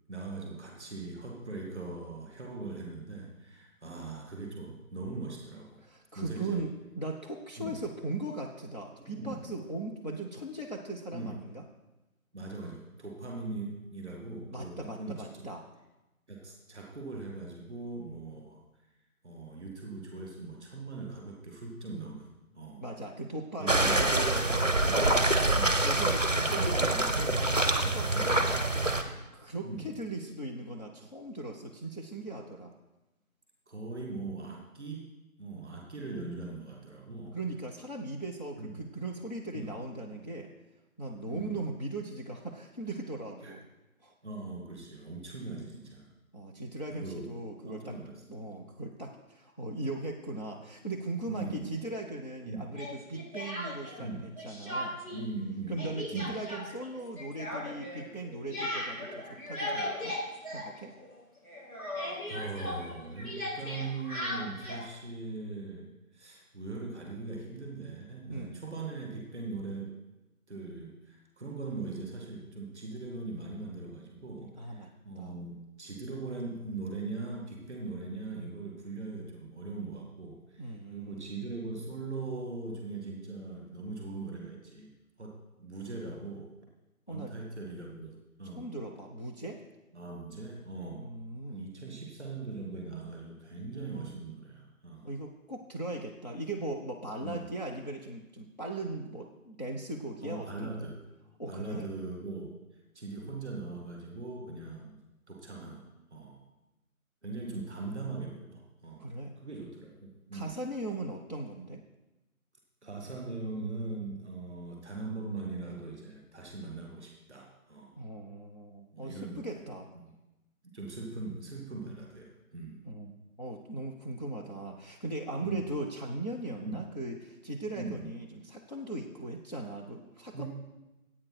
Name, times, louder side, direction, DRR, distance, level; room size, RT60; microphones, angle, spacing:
voice 1, 0.1-5.8 6.1-6.6 7.6-7.7 9.0-9.4 11.1-11.4 12.3-15.4 16.3-18.6 19.2-22.3 22.5-22.8 23.6-24.1 25.5-25.8 26.5-26.7 28.1-28.3 29.6-29.8 33.7-35.1 35.4-37.4 38.6-38.8 39.5-39.7 41.3-41.6 43.4-43.5 44.2-46.1 46.9-47.4 47.6-48.1 51.3-51.7 52.4-52.7 54.0-54.2 55.1-56.3 62.3-65.9 66.1-69.9 70.5-84.9 85.2-86.5 87.1-88.7 89.9-91.1 91.5-95.1 97.2-97.4 100.2-101.0 101.5-102.5 102.9-105.0 105.3-105.8 106.1-106.4 107.2-109.0 109.4-110.5 112.8-117.9 118.9-119.4 119.9-120.0 120.7-122.8 125.4-125.8 126.6-126.8 127.7-128.0 130.3-130.5, right 3 dB, ahead, 0 dB, 1.4 m, -40 dB
voice 2, 5.8-11.7 14.5-15.6 22.8-32.7 37.3-40.5 41.0-43.6 44.0-44.1 46.3-48.0 48.3-55.0 55.7-60.2 60.5-60.9 68.3-68.6 74.6-74.9 75.2-75.3 80.6-81.3 87.1-87.4 88.4-89.6 91.0-91.7 95.0-100.7 101.4-101.9 109.0-109.4 110.3-111.8 118.0-119.9 122.8-123.1 123.4-130.5, right 2 dB, 30° left, -2 dB, 0.8 m, -39 dB
sound 1, 23.7-29.0, right 2 dB, 30° right, 0.9 m, -26 dB
Speech, 52.7-54.1 54.4-55.2 55.5-61.2 61.5-64.9, left 1 dB, 80° left, 4.9 m, -37 dB
15.0 x 8.8 x 4.3 m, 1.0 s
figure-of-eight pair, 165°, 43 cm